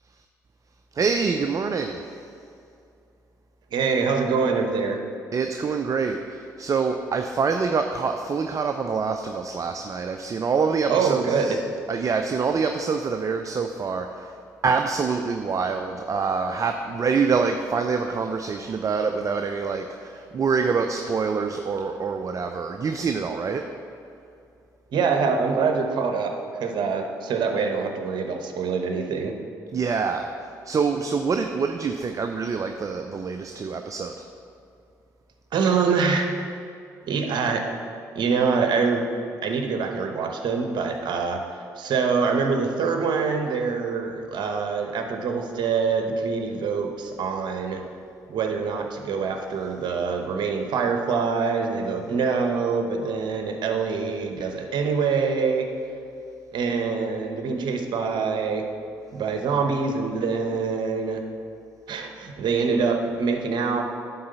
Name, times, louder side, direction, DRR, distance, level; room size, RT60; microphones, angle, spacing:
voice 1, 0.9-2.2 5.3-11.6 11.9-14.3 14.6-23.6 29.7-34.1, right 5 dB, 40° right, 5 dB, 0.5 m, -26 dB
voice 2, 3.7-5.0 10.9-11.6 24.9-29.3 35.5-36.3 37.1-37.7 38.1-39.1 39.4-41.4 41.8-47.8 48.3-55.7 56.5-58.7 59.1-61.2 61.9-63.8, right 5 dB, 60° right, 4 dB, 1.0 m, -25 dB
9.4 x 4.0 x 6.8 m, 2.5 s
hypercardioid pair, 50°, 8 cm